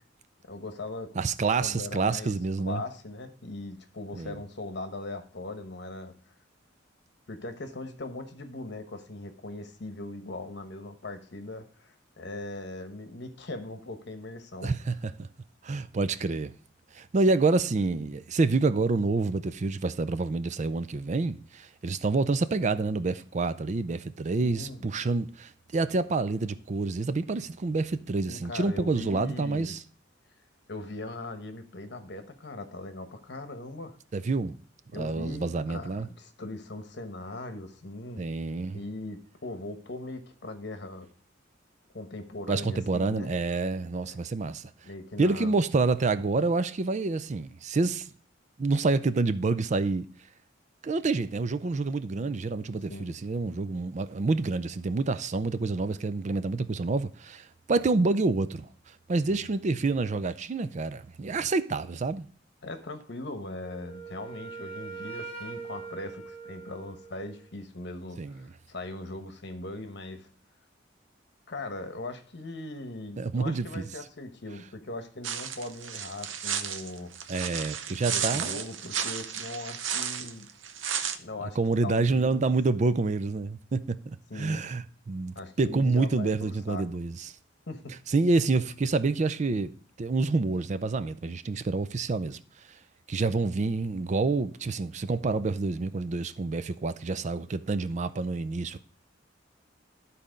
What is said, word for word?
Eu gostava As quando classes era clássicas mais mesmo, né? classe, né? E, tipo, você era um soldado aleatório, não era. Porque a questão de ter um monte de boneco, assim, reconhecível igual na mesma partida, é, me, me quebra um pouco a imersão. Pode crer. Não, e agora sim, você viu que agora o novo Battlefield, que vai estar, provavelmente deve sair o ano que vem, eles estão voltando essa pegada, né? No B F quatro ali, B F três, Sim. puxando. E até a paleta de cores, ele tá bem parecido com o B F três, Sim, assim. Tira um cara, eu pouco do azulado e tá vi. mais. Eu vi a gameplay da beta, cara, tá legal pra caramba. Você viu? Tá, Eu os vi vazamentos a lá? destruição de cenário, assim, Tem. e, pô, voltou meio que pra guerra Mais contemporânea, assim, contemporânea, né? é. Nossa, vai ser massa. Meio que Pelo que na. mostraram até agora, eu acho que vai, assim. Se eles não sair aquele tanto de bug e sair. Não tem jeito, né? O jogo, quando o jogo é muito grande, geralmente o Battlefield Sim. assim, é um jogo mu- é muito grande, assim, tem muita ação, muita coisa nova, eles querem implementar muita coisa nova. Vai ter um bug ou outro. Mas desde que não interfira na jogatina, cara, é aceitável, sabe? É tranquilo, é, realmente, hoje em dia, assim, com a pressa que se tem pra lançar, é difícil mesmo Sim. sair um jogo sem bug, mas, cara, eu acho que, É eu muito acho que vai ser difícil. assertivo, porque eu acho que eles não podem errar, assim, no, É, porque já nesse tá. jogo, porque senão eu acho que, não, eu A acho que comunidade já não tá talvez, muito boa com eles, né? sim, acho Pecou que já muito no vai pro saco. B F dois mil e quarenta e dois. Sim, e assim, eu fiquei sabendo que acho que tem uns rumores, né? Vazamento, mas a gente tem que esperar o oficial mesmo. Que já vão vir igual. Tipo assim, se você comparar o B F dois mil e quarenta e dois com o B F quatro, que já saiu com aquele tanto de mapa no início,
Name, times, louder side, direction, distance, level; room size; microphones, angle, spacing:
voice 1, 0.4-1.1 1.6-2.3 2.6-6.1 7.3-14.7 24.4-24.8 28.3-29.7 30.7-34.0 34.9-35.9 36.2-38.3 38.7-41.1 41.9-43.3 44.0-44.2 44.8-45.6 52.9-53.1 59.3-59.4 62.6-70.3 71.5-77.1 78.1-80.5 81.2-82.4 84.3-84.6 85.3-86.8 87.7-87.9, left 2 dB, 65° left, 1.1 m, -40 dB
voice 2, 1.2-2.8 4.2-4.4 14.6-15.3 15.6-16.5 16.9-29.8 34.1-34.6 34.9-36.1 38.2-38.8 42.5-44.7 45.2-48.1 48.6-50.1 50.8-58.7 59.1-62.3 68.2-68.3 73.2-73.8 77.3-78.6 81.6-87.3 88.1-92.4 93.1-98.8, right 3 dB, 40° right, 0.4 m, -28 dB
Wind instrument woodwind instrument, 63.6-67.4, right 5 dB, 30° left, 1.1 m, -42 dB
sound 1, 75.2-81.2, right 8 dB, 90° right, 0.7 m, -33 dB
12.0 x 4.2 x 5.1 m
head